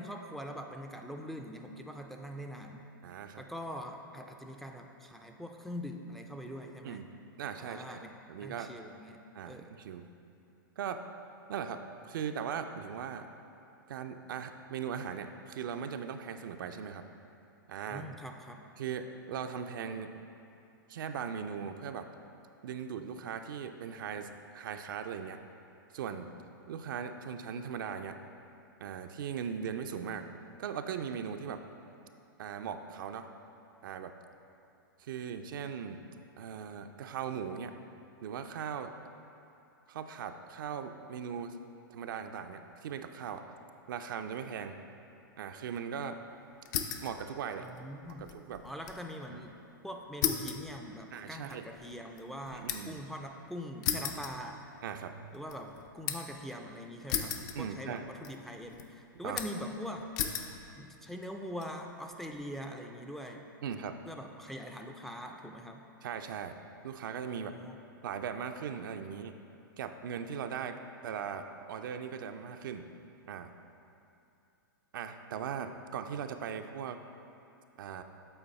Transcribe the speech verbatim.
ครอบครัวแล้วแบบบรรยากาศร่มรื่นอย่างเงี้ยผมคิดว่าเขาจะนั่งได้นานแล้วก็อาจจะมีการแบบขายพวกเครื่องดื่มอะไรเข้าไปด้วยใช่ไหมน่าใช่ใช่นี่ก็อ่าคิวก็นั่นแหละครับคือแต่ว่าหมายถึงว่าการเมนูอาหารเนี่ยคือเราไม่จำเป็นต้องแพงเสมอไปใช่ไหมครับอ่าครับครับคือเราทำแพงแค่บางเมนูเพื่อแบบดึงดูดลูกค้าที่เป็นไฮไฮคลาสอะไรเงี้ยส่วนลูกค้าชนชั้นธรรมดาเงี้ยอ่าที่เงินเดือนไม่สูงมากก็เราก็มีเมนูที่แบบอ่าเหมาะเขาเนาะอ่าแบบคืออย่างเช่นอ่ากะเพราหมูเนี่ยหรือว่าข้าวข้าวผัดข้าวเมนูธรรมดาต่างๆเนี่ยที่เป็นกับข้าวราคามันจะไม่แพงอ่าคือมันก็เหมาะกับทุกวัยเลยเหมาะกับทุกแบบอ๋อแล้วก็จะมีเหมือนพวกเมนูพรีเมียมแบบกั้งผัดกระเทียมหรือว่ากุ้งทอดน้ำกุ้งแช่น้ำปลาอ่าครับหรือว่าแบบกุ้งทอดกระเทียมอะไรนี้ใช่ไหมครับพวกใช้แบบวัตถุดิบไฮเอ็นด์หรือว่าจะมีแบบพวกใช้เนื้อวัวออสเตรเลียอะไรอย่างนี้ด้วยอืมครับเพื่อแบบขยายฐานลูกค้าถูกไหมครับใช่ใช่ลูกค้าก็จะมีแบบหลายแบบมากขึ้นอะไรอย่างนี้กับเงินที่เราได้แต่ละออเดอร์นี่ก็จะมากขึ้นอ่าอ่ะแต่ว่าก่อนที่เราจะไปพวกอ่า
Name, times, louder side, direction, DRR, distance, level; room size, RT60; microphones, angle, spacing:
voice 1, 0.0-2.8 3.4-7.1 7.6-8.1 8.4-9.2 9.5-9.7 17.9-18.6 47.6-48.3 48.6-49.6 49.8-54.6 55.3-60.1 60.8-63.4 64.1-65.8 67.4-67.8, equal, ahead, 2 dB, 0.3 m, -43 dB
voice 2, 3.0-3.4 6.8-7.0 7.4-8.0 8.3-8.7 9.3-10.0 10.8-11.0 11.5-13.3 13.9-17.1 17.7-18.1 18.8-20.1 20.9-22.1 22.6-25.4 25.9-26.3 26.7-28.2 28.8-30.3 30.6-31.6 32.4-33.3 33.8-34.1 35.0-36.0 36.4-37.7 38.2-38.9 39.9-41.6 41.9-43.5 43.9-44.8 45.4-46.2 47.0-47.7 48.2-48.6 49.3-49.4 51.1-51.7 52.5-53.0 54.8-55.3 57.5-58.1 59.2-59.4 63.6-64.0 66.0-66.6 66.8-67.6 68.0-69.4 69.8-72.9 73.3-73.5 74.9-77.0 77.8-78.0, right 7 dB, 70° right, 7 dB, 0.4 m, -39 dB
sound 1, 46.6-47.2 47.5-49.0 49.4-49.5 50.2-53.0 53.8-55.0 55.3-56.4 57.1-58.0 58.2-58.8 59.4-59.7 60.1-60.6 61.2-61.7, left 8 dB, 55° left, 0.5 m, -36 dB
7.9 x 4.0 x 4.1 m, 2.7 s
hypercardioid pair, 120°, 12 cm